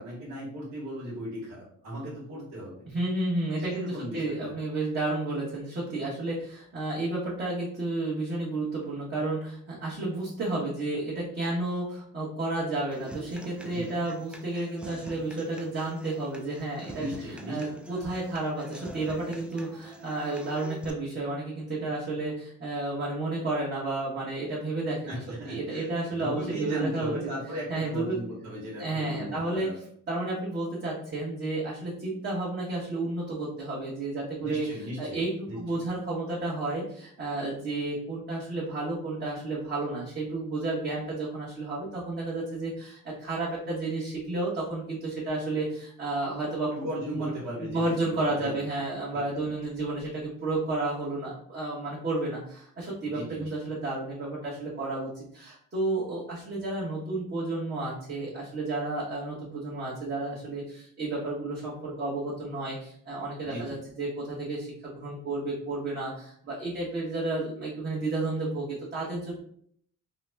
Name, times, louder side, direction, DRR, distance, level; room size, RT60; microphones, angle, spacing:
voice 1, 0.0-2.9 3.6-4.6 13.6-14.0 17.0-17.8 25.1-29.7 34.4-35.8 46.7-48.6 49.1-49.5 53.0-53.5 63.4-63.8, equal, 75° right, -7 dB, 1.2 m, -37 dB
voice 2, 2.9-17.1 17.5-25.2 25.4-27.2 27.7-28.2 28.8-29.7 30.1-34.7 35.0-46.7 47.1-47.3 47.6-69.3, right 2 dB, 35° right, -7 dB, 1.0 m, -32 dB
Human voice / Acoustic guitar, 12.9-20.9, right 2 dB, 5° right, 0.4 m, -45 dB
2.9 x 2.1 x 3.3 m, 0.64 s
cardioid pair, 90°, 30 cm